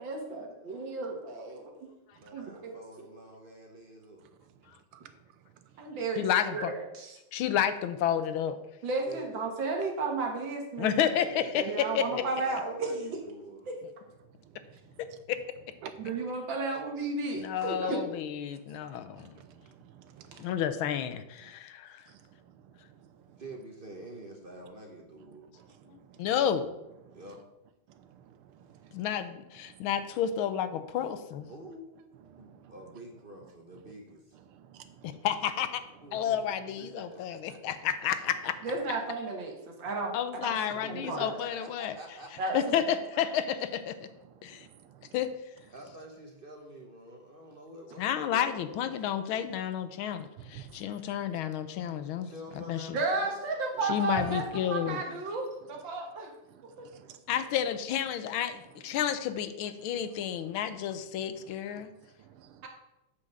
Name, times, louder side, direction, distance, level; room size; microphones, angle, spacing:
voice 1, 0.0-1.9 2.3-3.1 5.8-7.2 8.8-11.1 11.5-13.2 13.7-13.8 16.0-18.0 38.6-40.1 40.4-40.5 40.9-41.4 42.4-42.8 52.9-55.5 55.8-56.3, right 3 dB, 60° right, 2.1 m, -33 dB
voice 2, 2.2-4.3 9.0-9.3 11.1-13.7 23.4-25.5 27.1-27.4 31.5-34.4 36.0-37.8 38.2-38.5 40.8-43.1 45.7-49.2 52.2-53.4 53.7-54.0 54.3-55.2, right 1 dB, 40° right, 0.8 m, -47 dB
voice 3, 4.2-5.7 14.2-15.2 15.8-16.1 18.7-20.6 21.4-21.5 22.1-23.4 25.2-26.3 27.0-27.2 28.0-29.2 29.6-29.8 32.3-32.8 34.3-35.3 36.1-36.3 44.0-45.2 50.4-51.3 54.2-54.4 56.5-57.2 58.7-59.0 59.9-60.0 60.4-60.6 61.3-62.7, right 8 dB, 85° right, 1.7 m, -52 dB
voice 4, 6.2-6.7 7.3-8.6 10.8-12.0 17.4-19.3 20.4-22.0 26.2-26.7 28.9-31.5 35.0-35.7 36.1-38.5 40.1-41.9 42.5-44.1 44.4-44.7 45.1-45.3 48.0-52.3 52.6-53.0 53.9-55.0 57.3-61.9, left 9 dB, 75° left, 1.5 m, -31 dB
8.6 x 5.0 x 6.4 m
omnidirectional pair, 2.4 m